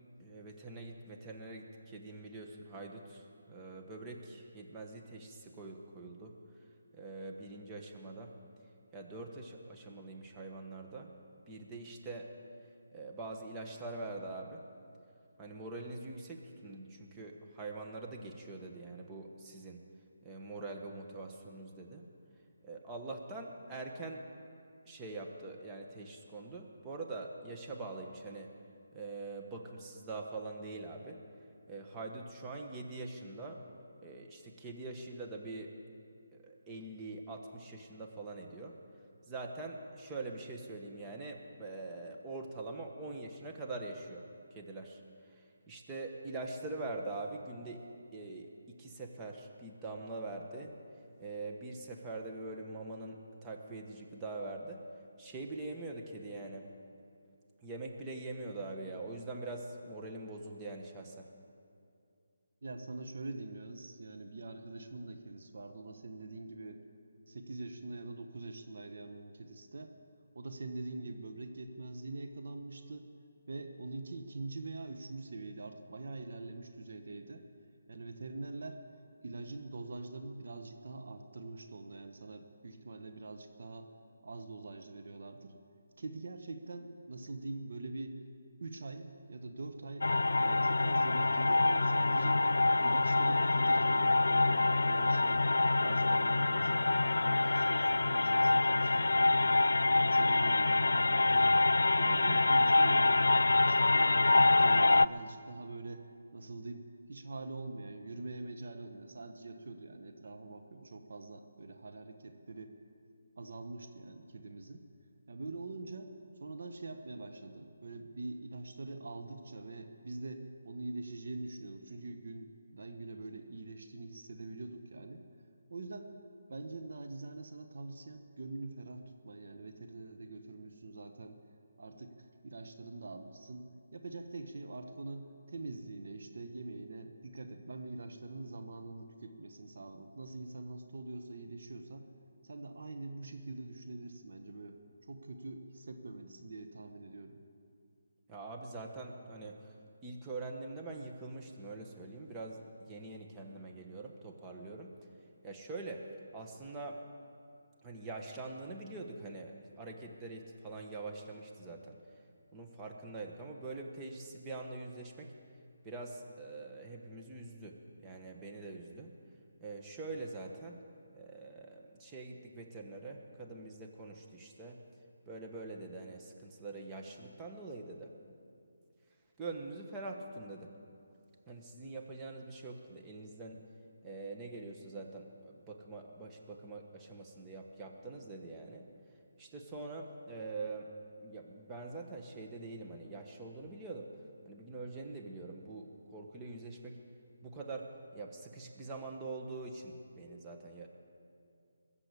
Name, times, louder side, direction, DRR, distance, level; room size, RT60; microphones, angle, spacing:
voice 1, 0.2-6.3 6.9-8.3 8.9-11.1 11.5-12.3 12.9-14.6 15.4-19.8 20.2-22.1 22.6-24.2 24.9-28.5 28.9-31.2 31.7-33.6 34.0-35.7 36.4-38.8 39.3-44.2 44.5-45.0 45.4-47.9 48.1-48.5 48.7-50.7 51.2-54.8 55.2-56.7 57.6-61.3 148.3-149.7 150.0-154.9 155.4-156.0 156.3-157.0 157.8-162.0 162.5-165.3 165.8-169.1 169.6-170.8 171.1-174.8 175.3-178.1 179.4-180.7 181.5-183.6 184.0-188.9 189.4-190.9 191.2-194.1 194.4-197.0 197.4-200.9, right 2 dB, 15° right, 1 dB, 1.3 m, -44 dB
voice 2, 62.6-66.8 67.3-69.9 70.3-73.1 73.5-77.5 77.9-78.8 79.2-83.9 84.2-85.5 86.0-88.2 88.6-90.1 90.4-92.4 92.7-95.5 95.8-99.6 100.0-101.6 102.0-103.3 103.7-106.1 106.3-112.7 113.4-114.8 115.3-116.1 116.4-125.2 125.7-126.1 126.5-131.4 131.8-142.1 142.4-144.8 145.1-147.4, right 2 dB, 65° right, 6 dB, 1.2 m, -44 dB
sound 1, 90.0-105.1, left 2 dB, 85° left, 0.3 m, -26 dB
21.5 x 7.6 x 8.3 m, 2.5 s
figure-of-eight pair, 160°, 0 cm